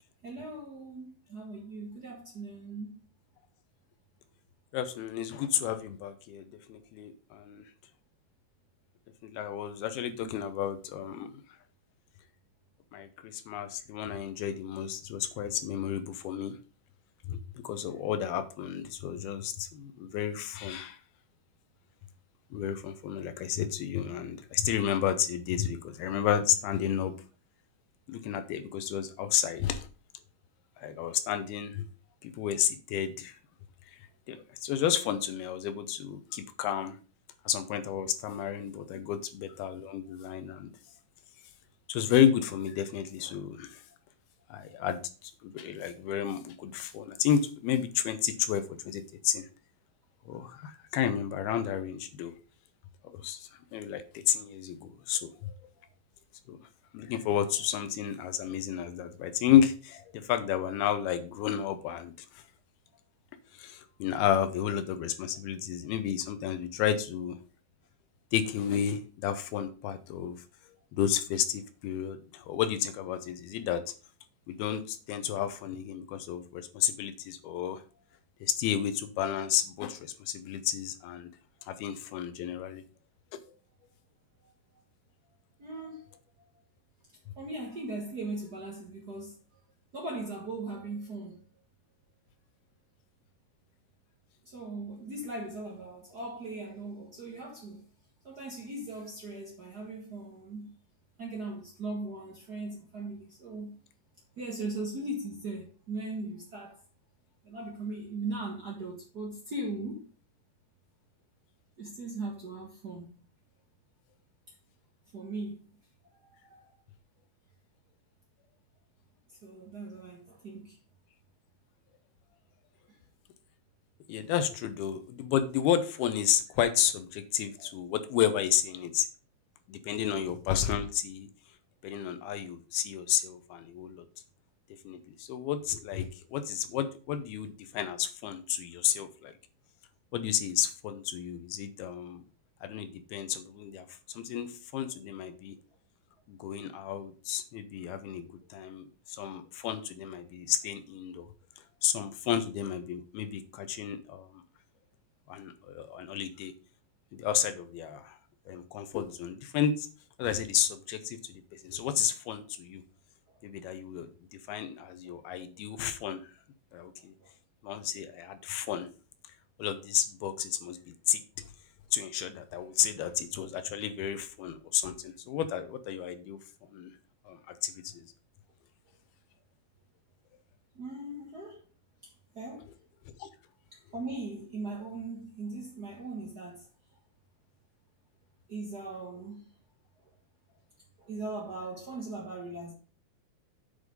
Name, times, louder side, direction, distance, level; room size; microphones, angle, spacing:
voice 1, 0.2-3.0 10.1-10.3 38.9-39.0 44.7-44.8 85.6-86.1 87.3-89.4 89.9-91.4 94.4-97.8 98.2-100.7 101.2-103.8 104.4-106.8 107.4-110.1 111.8-113.1 115.1-115.6 116.4-116.7 119.4-120.8 122.9-123.0 127.6-127.7 134.9-135.0 165.0-165.2 167.2-167.3 180.7-181.6 182.0-182.7 183.7-186.7 188.5-189.4 191.0-192.7, right 2 dB, 80° right, 0.8 m, -39 dB
voice 2, 4.7-7.7 9.2-11.4 12.9-16.6 17.3-21.0 22.5-27.1 28.1-29.9 30.8-31.9 32.2-33.4 33.9-34.0 34.3-37.0 37.5-40.7 41.9-43.8 44.5-49.5 50.3-52.4 53.0-55.6 56.5-56.6 56.9-62.4 63.5-67.4 68.3-70.4 70.9-73.9 74.5-77.8 78.4-81.3 81.6-82.8 83.3-83.4 124.1-129.1 129.7-131.3 131.8-134.1 134.8-139.3 140.1-142.2 142.6-145.6 146.3-151.3 151.8-154.4 155.3-156.5 157.2-158.2 158.5-159.9 160.2-162.8 163.4-166.2 166.7-167.1 167.6-168.9 169.6-171.2 171.9-176.4 176.7-176.9 177.3-178.1 183.2-183.3, left 10 dB, 80° left, 2.7 m, -31 dB
8.1 x 5.0 x 5.3 m
omnidirectional pair, 4.5 m